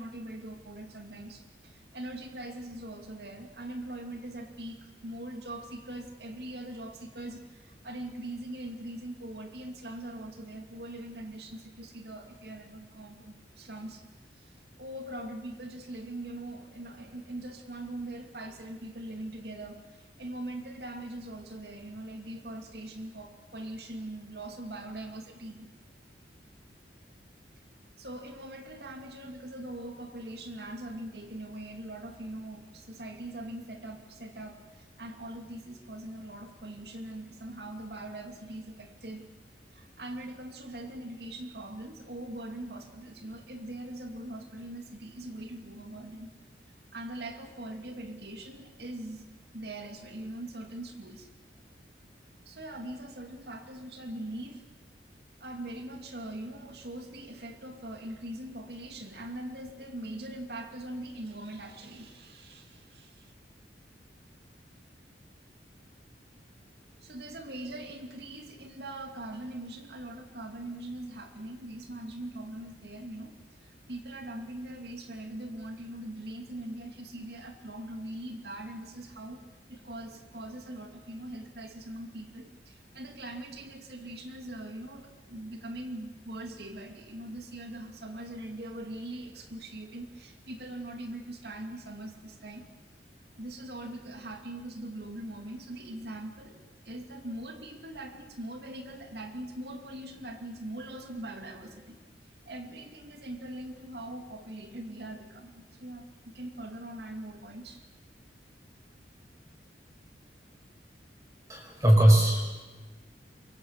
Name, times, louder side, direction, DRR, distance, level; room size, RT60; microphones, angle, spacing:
voice 1, 0.0-14.1 14.4-25.7 28.0-39.3 39.7-46.3 46.9-49.3 49.5-51.3 52.5-54.6 55.4-63.3 67.0-79.4 79.7-92.7 93.4-96.6 96.8-102.0 102.5-106.0 106.3-107.8, right 1 dB, 60° right, 5 dB, 2.5 m, -42 dB
voice 2, 111.5-112.5, right 1 dB, 20° right, -1 dB, 5.3 m, -20 dB
23.5 x 23.5 x 8.1 m, 1.3 s
head